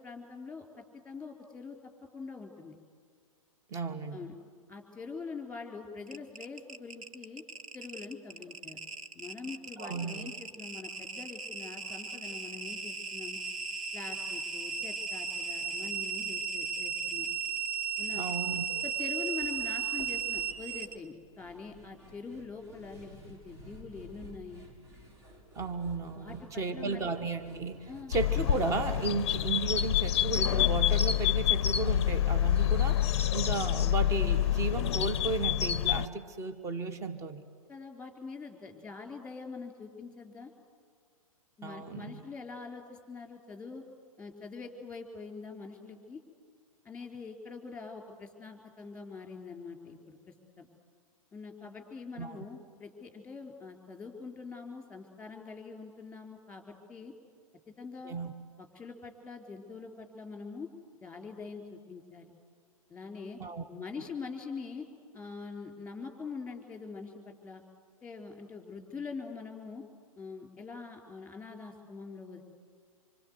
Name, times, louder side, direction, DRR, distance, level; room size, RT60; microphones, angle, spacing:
voice 1, 0.0-2.8 4.1-4.4 4.7-7.4 7.7-8.8 9.1-13.4 13.9-17.3 18.0-18.2 18.8-24.6 26.2-27.1 27.9-28.1 37.7-40.5 41.6-43.8 44.2-46.2 46.8-50.7 51.3-57.1 57.8-58.2 58.6-60.7 61.0-62.3 62.9-63.4 63.7-64.9 65.1-67.6 68.0-69.8 70.2-72.4, left 4 dB, 5° left, 5 dB, 3.7 m, -44 dB
voice 2, 3.7-4.2 9.8-10.2 18.1-18.6 25.5-37.4 41.6-42.2 52.2-52.4 58.0-58.3 63.4-63.6, right 4 dB, 15° right, 9 dB, 1.4 m, -34 dB
sound 1, 6.1-20.9, right 6 dB, 70° right, 1.7 m, -36 dB
sound 2, 19.4-31.7 32.0-32.1 32.4-32.5, equal, 45° right, 5.8 m, -54 dB
sound 3, 28.1-36.1, left 11 dB, 50° left, 0.6 m, -27 dB
26.0 x 25.0 x 8.0 m, 2.1 s
figure-of-eight pair, 115°, 18 cm